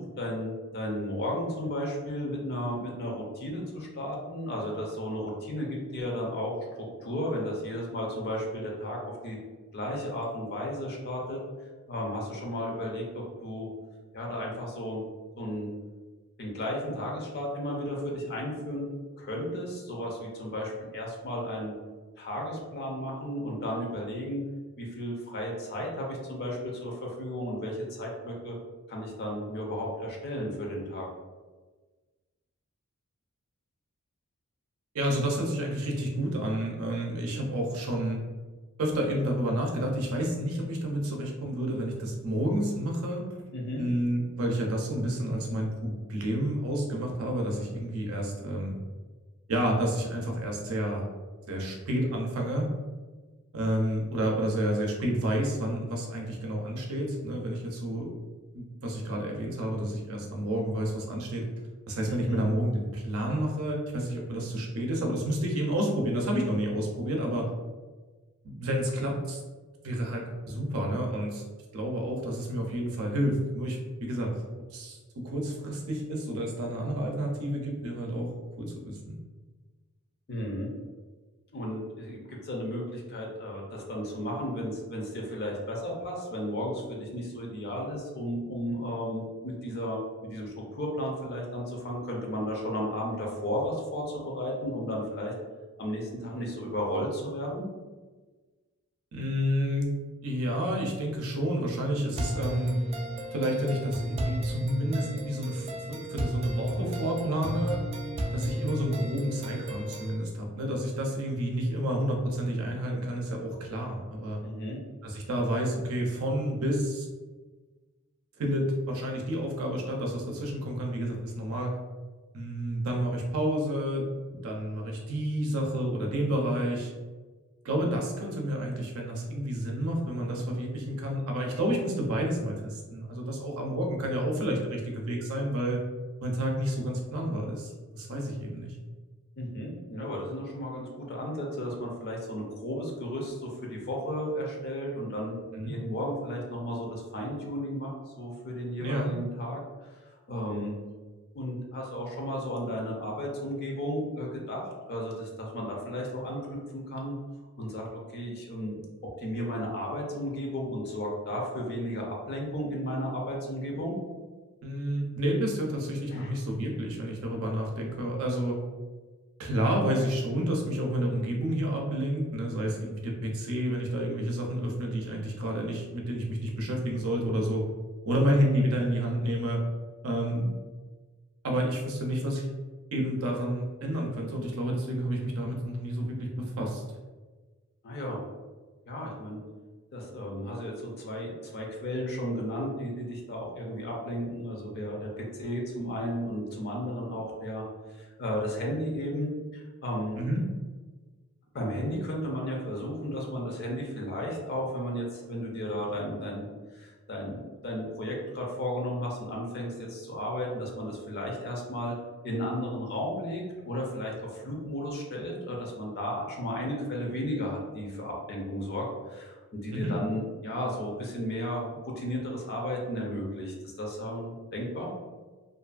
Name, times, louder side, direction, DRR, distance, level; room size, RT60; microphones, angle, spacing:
voice 1, 0.0-9.4 9.7-11.4 11.9-13.7 14.1-15.0 15.4-15.7 16.4-18.9 19.2-21.7 22.2-24.4 24.8-28.6 28.9-31.1 43.5-43.8 62.1-62.4 80.3-80.7 81.5-95.3 95.8-97.7 114.4-114.8 139.4-145.4 145.7-149.9 150.3-150.7 151.3-156.4 156.7-157.1 157.6-158.8 159.2-164.0 166.1-166.3 187.8-188.2 188.9-189.4 189.9-197.6 198.0-200.2 201.5-206.4 206.7-212.0 212.2-224.9, equal, 50° left, -1 dB, 0.5 m, -34 dB
voice 2, 34.9-38.2 38.8-43.3 43.8-48.7 49.5-51.0 51.5-52.7 53.5-58.1 58.5-61.5 61.9-67.5 68.4-69.4 69.8-71.4 71.7-74.3 74.7-75.0 75.2-78.3 78.6-79.2 99.1-99.9 100.2-102.8 103.3-107.8 108.3-114.4 115.0-117.1 118.4-121.7 122.3-124.1 124.3-126.9 127.6-135.8 136.2-138.7 145.5-145.7 148.8-149.1 164.6-168.6 169.4-177.6 178.1-179.6 180.0-180.5 181.4-182.5 182.9-186.8 200.2-200.4 219.7-219.9, equal, 75° right, 0 dB, 0.6 m, -30 dB
sound 1, 102.2-110.2, right 1 dB, 30° right, 0.3 m, -33 dB
2.6 x 2.3 x 2.4 m, 1.3 s
head